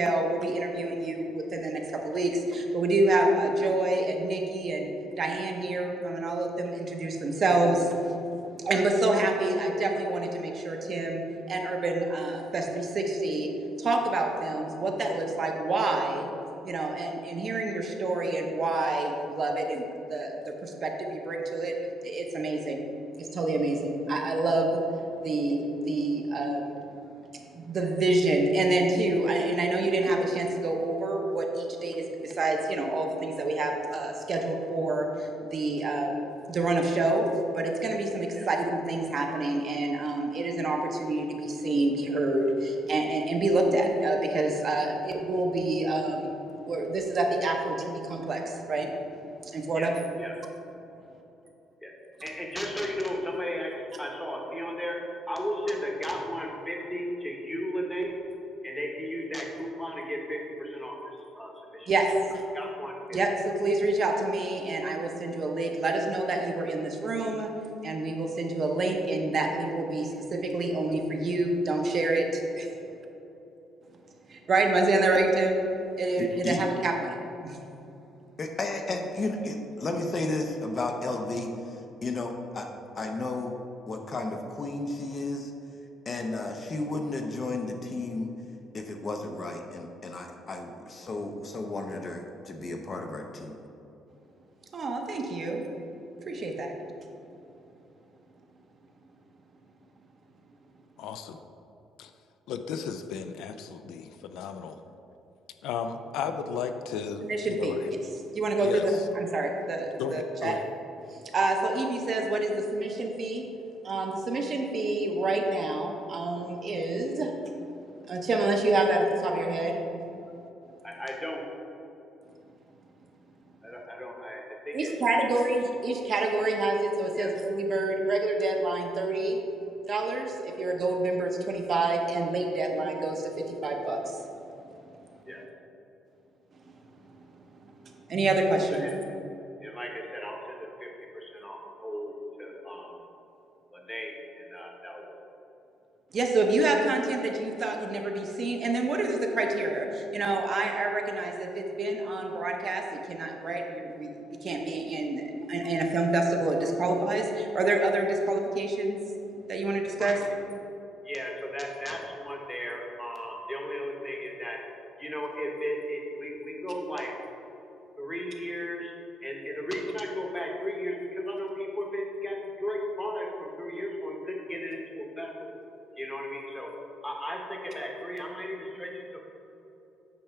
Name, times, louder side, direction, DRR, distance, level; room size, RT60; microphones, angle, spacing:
voice 1, 0.0-4.9 5.2-7.9 8.6-11.2 11.5-13.5 13.8-16.3 16.6-21.7 22.0-22.8 23.2-24.8 25.2-26.8 27.5-37.3 37.5-48.9 49.4-50.0 61.9-62.4 63.1-67.5 67.8-72.7 74.3-75.6 76.0-77.1 77.4-77.6 94.7-95.6 96.3-96.7 107.2-107.7 108.3-110.5 111.1-113.5 113.8-117.3 118.1-119.8 124.7-129.4 129.9-134.2 138.1-138.9 146.1-154.1 154.4-159.0 159.5-160.2, right 2 dB, 35° right, 2 dB, 0.7 m, -28 dB
voice 2, 52.2-53.7 54.0-55.0 55.3-58.2 58.6-61.9 62.5-63.2 120.8-121.4 123.6-125.4 127.1-127.3 135.3-135.4 138.7-138.9 139.6-142.9 143.7-145.2 160.0-160.2 161.0-164.6 165.0-167.1 168.0-168.9 169.2-175.3 176.0-176.7 177.0-179.3, equal, 5° left, 0 dB, 0.9 m, -35 dB
voice 3, 76.2-76.6 78.4-81.5 82.0-82.7 83.0-83.5 83.9-85.5 86.1-88.3 88.7-93.6, left 2 dB, 25° left, 4 dB, 0.5 m, -33 dB
voice 4, 101.0-101.4 102.0-102.1 102.5-104.8 105.6-107.9 108.6-109.1 110.0-110.6, left 6 dB, 80° left, 9 dB, 0.4 m, -34 dB
9.0 x 3.3 x 5.6 m, 2.9 s
cardioid pair, 175°, 0 cm